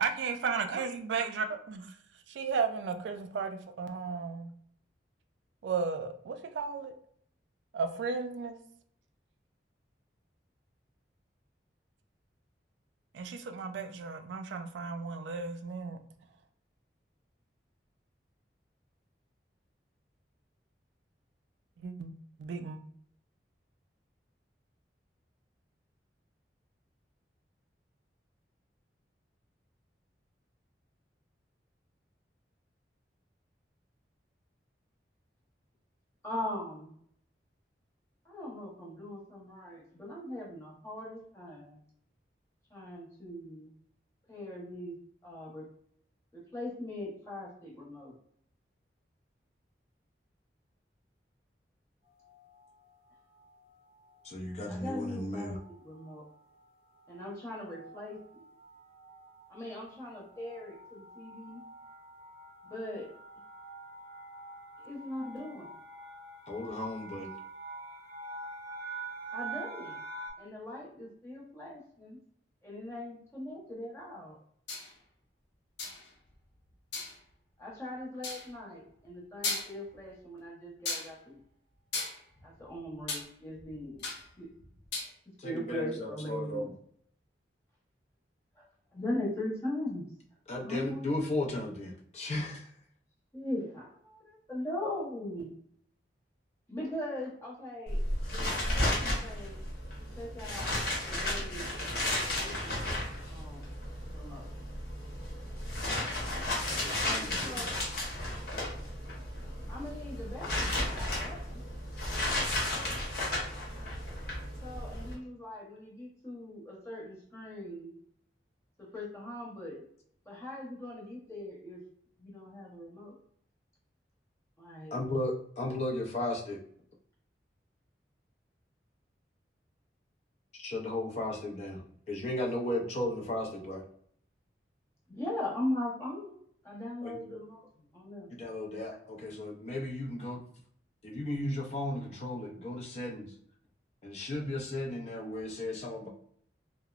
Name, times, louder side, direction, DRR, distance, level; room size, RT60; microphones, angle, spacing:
voice 1, 0.0-2.0 2.4-4.5 5.6-6.9 7.7-8.6 13.1-16.0 21.8-22.1 22.4-22.8, right 5 dB, 80° right, 7 dB, 0.3 m, -34 dB
voice 2, 36.2-36.9 38.2-41.8 42.7-43.7 44.3-44.9 45.2-45.7 46.3-48.1 54.7-56.2 57.1-58.4 59.5-61.6 62.6-63.1 64.8-65.7 69.3-70.0 70.4-72.2 72.6-74.4 77.6-81.4 82.4-84.0 84.4-84.5 85.4-86.7 88.6-88.7 88.9-90.0 90.6-91.2 93.3-95.5 96.7-99.6 100.0-100.8 101.0-102.9 103.3-103.7 104.1-104.5 107.4-107.8 109.7-111.6 114.6-117.9 118.8-119.9 120.3-121.8 122.2-123.2 124.6-125.0 135.1-136.4 136.6-137.7 137.9-138.3, left 1 dB, 15° left, -5 dB, 0.8 m, -40 dB
sound 1, 52.2-52.7 53.4-53.8 54.1-54.3 54.5-70.3, right 3 dB, 35° right, 0.7 m, -47 dB
voice 3, 54.2-55.6 66.5-67.3 85.4-86.7 90.5-92.7 106.8-107.9 124.9-126.6 130.6-133.8 137.0-137.2 138.3-140.4 141.0-143.3 144.0-146.1, left 1 dB, 40° left, -1 dB, 0.4 m, -35 dB
sound 2, 74.7-74.9 75.8-76.1 76.9-77.2 78.2-78.5 79.0-79.1 79.4-79.9 80.8-81.1 81.9-83.3 83.6-84.3 84.6-85.1, left 3 dB, 80° left, 0.6 m, -36 dB
sound 3, 97.9-115.1, left 1 dB, 55° left, 0.9 m, -34 dB
2.8 x 2.0 x 2.3 m, 0.64 s
head